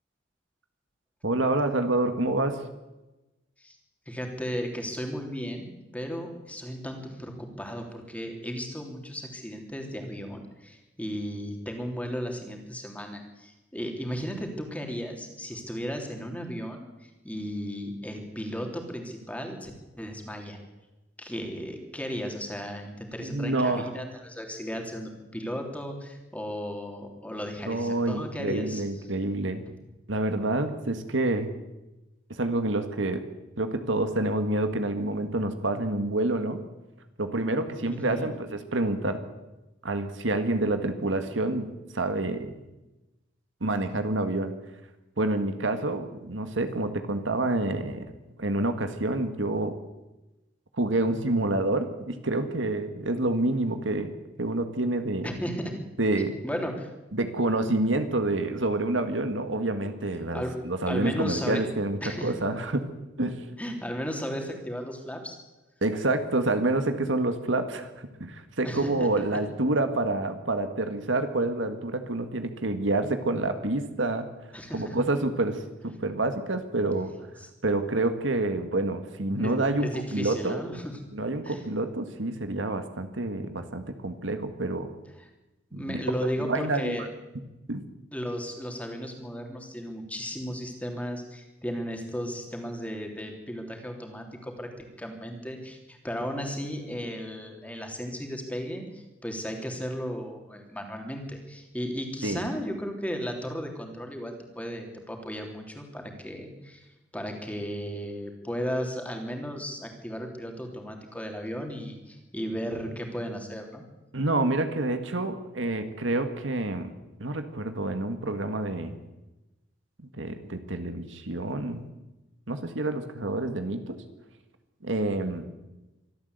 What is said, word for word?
Hola, hola Salvador, ¿cómo vas? Fíjate que estoy muy bien, pero estoy un tanto preocupado porque he visto muchos accidentes de avión y tengo un vuelo la siguiente semana. Eh, imagínate tú qué harías si estuvieras en un avión y el piloto principal se se desmaya. ¿Qué, qué harías? O sea, ¿intentarías entrar en No, cabina, tal vez auxiliar al segundo piloto o, o lo dejarías hacer no, todo? ¿Qué increíble, harías? increíble. La verdad es que es algo en los que creo que todos tenemos miedo que en algún momento nos pase en un vuelo, ¿no? Lo primero que siempre hacen, pues, es preguntar al, si alguien de la tripulación sabe manejar un avión. Bueno, en mi caso, no sé, como te contaba, eh, en una ocasión yo jugué un simulador y creo que es lo mínimo que, que uno tiene de, de, Bueno, de conocimiento de, sobre un avión, ¿no? Obviamente las- al, los al aviones menos comerciales sabe, tienen mucha cosa. al menos sabes activar los flaps. Exactos, al menos sé qué son los flaps. Sé como la altura para, para aterrizar, cuál es la altura que uno tiene que guiarse con la pista, como cosas súper súper básicas, pero, pero creo que, bueno, si no Es, hay un es difícil, ¿no? copiloto, si no hay un copiloto, sí sería bastante, bastante complejo, pero Me, lo no, no digo hay nadie más. porque los, los aviones modernos tienen muchísimos sistemas, tienen estos sistemas de, de pilotaje automático prácticamente, pero aún así el, el ascenso y despegue, pues hay que hacerlo eh, manualmente. Y, y quizá Sí, yo creo que la torre de control igual te puede, te puede apoyar mucho para que para que puedas al menos activar el piloto automático del avión y, y ver qué pueden hacer, ¿no? no, mira que de hecho eh, creo que, no recuerdo, en un programa de, de, de televisión, no sé si eran Los Cazadores de Mitos, em,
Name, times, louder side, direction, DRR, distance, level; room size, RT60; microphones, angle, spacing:
voice 1, 1.2-2.6 23.2-23.9 27.7-29.7 30.1-31.5 32.3-33.2 33.6-36.6 37.2-39.2 39.8-42.5 43.6-44.5 45.2-48.1 48.4-49.8 50.8-54.1 54.4-55.3 56.0-56.4 57.1-62.9 63.2-63.4 65.8-74.3 74.7-77.1 77.6-80.6 81.1-84.9 85.7-86.0 86.5-87.0 87.7-87.8 102.2-102.4 114.1-116.9 117.2-119.0 120.0-121.9 122.5-124.0 124.8-125.5, right 2 dB, 75° right, 8 dB, 1.9 m, -28 dB
voice 2, 4.1-5.7 5.9-19.7 20.0-20.6 21.2-28.8 37.9-38.3 55.2-55.7 56.4-56.9 60.3-60.6 60.9-61.6 62.0-62.3 63.6-65.4 68.6-69.2 74.5-75.0 77.4-77.5 79.4-79.5 79.8-81.0 81.4-81.6 85.7-87.1 88.1-106.9 107.1-113.8, equal, 5° left, 3 dB, 3.3 m, -35 dB
24.5 x 13.0 x 8.2 m, 1.0 s
head